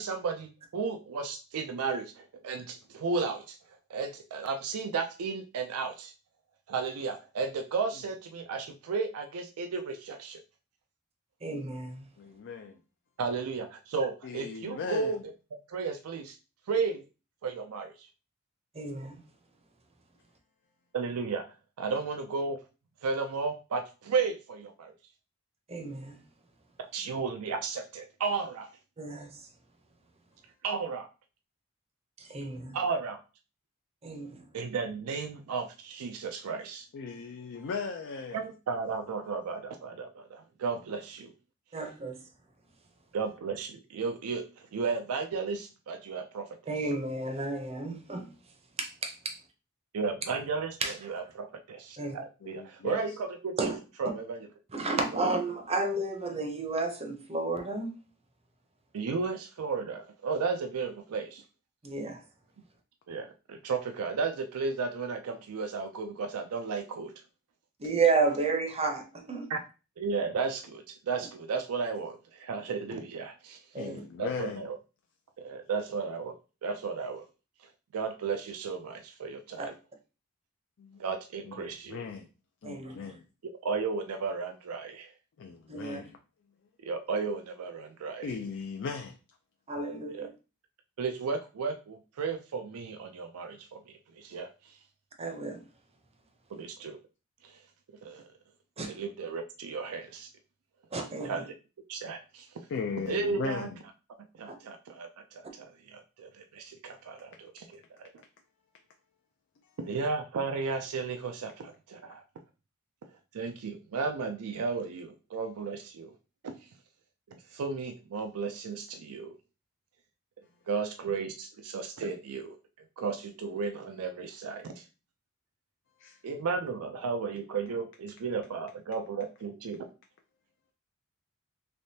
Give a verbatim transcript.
somebody who was in the marriage and pulled out. And I'm seeing that in and out. Hallelujah. And the God said to me, I should pray against any rejection. Amen. Amen. Hallelujah. So if you go Amen. in your prayers, please pray for your marriage. Amen. Hallelujah. I don't want to go furthermore, but pray for your marriage. Amen. That you will be accepted all around. Yes. All around. Amen. All around. Amen. In the name of Jesus Christ. Amen. God bless you. God bless. God bless you. You you you are evangelist, but you are prophetess. Amen. I am. You are evangelist and you are prophetess. Amen. Yes. Where are you communicating from, evangelist? Um, I live in the U S in Florida. U S, Florida. Oh, that's a beautiful place. Yes. Yeah, tropical. That's the place that when I come to U S, I'll go because I don't like cold. Yeah, very hot. Yeah, that's good. That's good. That's what I want. Hallelujah. Amen. That's what I want. Yeah, that's what I want. That's what I want. God bless you so much for your time. God increase you. Amen. Amen. Your oil will never run dry. Amen. Your oil will never run dry. Amen. Hallelujah. Yeah. Please work, work. Pray for me on your marriage for me, please. Yeah. I will. Please do. Uh, I leave the rest to your hands. Amen. Amen. Yeah, thank you. Mama D, how are you? God bless you. For me, more blessings to you. God's grace will sustain you and cause you to win on every side. Emmanuel, how are you? It's been a while. God bless you too.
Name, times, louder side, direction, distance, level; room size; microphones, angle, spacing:
voice 1, 0.0-3.6 3.9-6.1 6.7-10.4 13.2-15.2 15.7-16.4 16.7-17.0 17.4-17.9 20.9-21.5 21.8-22.6 23.0-24.9 26.9-28.7 30.6-31.1 32.7-33.2 34.5-36.9 38.3-41.3 43.1-44.4 44.7-46.5 49.9-53.7 54.0-54.4 58.9-61.4 63.1-67.1 69.5-69.6 70.0-73.6 74.2-74.7 75.4-76.4 76.6-77.2 77.9-79.7 81.0-82.0 83.6-85.1 86.9-88.3 90.1-90.3 91.0-93.8 94.2-94.5 96.5-97.0 98.0-98.3 98.8-100.3 101.2-101.4 101.9-102.5 103.1-103.7 104.4-108.1 109.8-112.2 113.3-116.1 116.4-116.5 117.5-119.3 120.7-122.5 123.0-124.8 126.2-129.9, right 4 dB, 90° right, 0.4 m, -34 dB
voice 2, 11.4-12.1 18.7-19.2 25.7-26.2 29.0-29.4 32.2-32.8 34.0-34.5 41.7-42.2 46.7-48.3 48.8-49.4 50.8-50.9 52.0-52.1 53.6-53.8 54.7-58.0 61.8-62.2 67.8-69.5 73.7-74.0 79.6-79.7 82.6-82.9 85.7-86.0 89.7-90.3 95.2-95.6 98.8-98.9 100.9-101.4 104.5-104.6, right 3 dB, 30° right, 0.6 m, -32 dB
voice 3, 12.2-12.8 14.2-15.2 21.9-22.0 27.1-27.2 36.9-38.4 52.4-53.2 73.8-74.7 80.8-81.0 81.4-82.3 82.6-83.3 85.4-86.2 88.2-89.2 89.8-89.9 102.7-103.8 109.6-110.0 120.4-120.6 126.0-126.2, left 5 dB, 55° left, 0.4 m, -38 dB
3.4 x 3.1 x 2.7 m
head